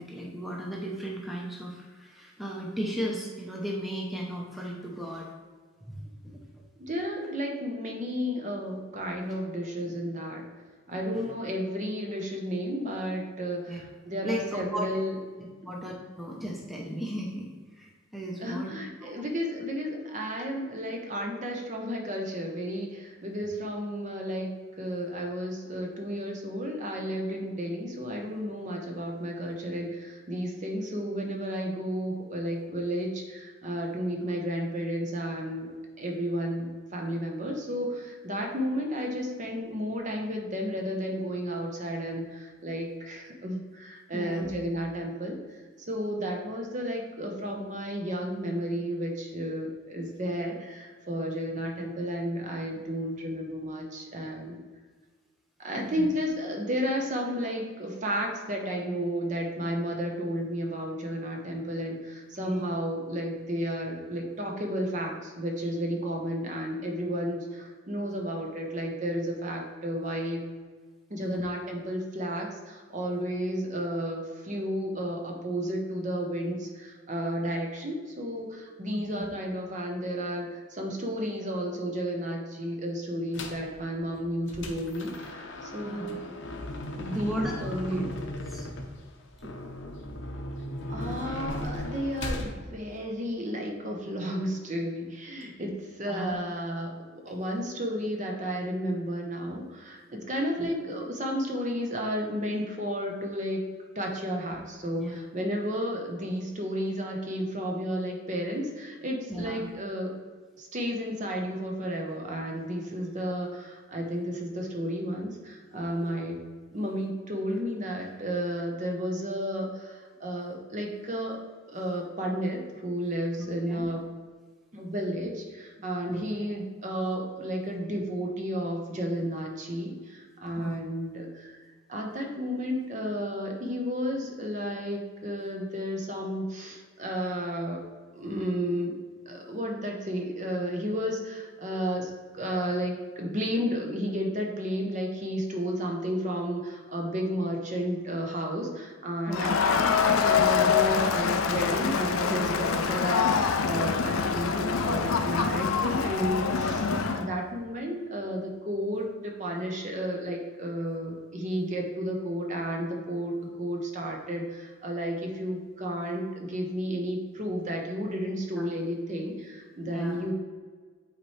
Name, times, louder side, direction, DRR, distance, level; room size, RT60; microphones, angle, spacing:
voice 1, 0.0-5.3 5.9-6.5 11.1-11.3 13.7-13.8 14.2-14.9 15.7-17.5 17.8-18.7 19.0-19.3 44.1-44.6 51.8-51.9 55.8-56.1 62.4-62.6 71.2-71.4 78.9-79.3 85.8-86.1 87.1-88.0 88.5-88.7 96.1-96.3 105.0-105.2 109.3-109.7 123.4-123.9 126.1-126.3 130.6-130.8 149.3-149.4 156.8-157.2 168.6-168.7 169.9-170.2, right 1 dB, ahead, -2 dB, 0.7 m, -36 dB
voice 2, 6.8-10.5 10.9-15.2 18.4-35.7 36.0-54.6 55.6-70.4 71.1-86.2 86.9-88.1 90.9-103.6 103.9-110.2 110.6-116.4 116.7-121.4 121.7-124.0 124.7-131.6 131.9-137.8 138.1-139.0 139.3-156.9 157.1-170.3, equal, 35° right, 1 dB, 0.9 m, -32 dB
sound 1, 83.3-83.7 84.2-92.5, left 1 dB, 65° left, 0.8 m, -37 dB
Crowd, 149.3-157.3, left 6 dB, 90° left, 0.5 m, -25 dB
8.3 x 4.3 x 3.2 m, 1.5 s
head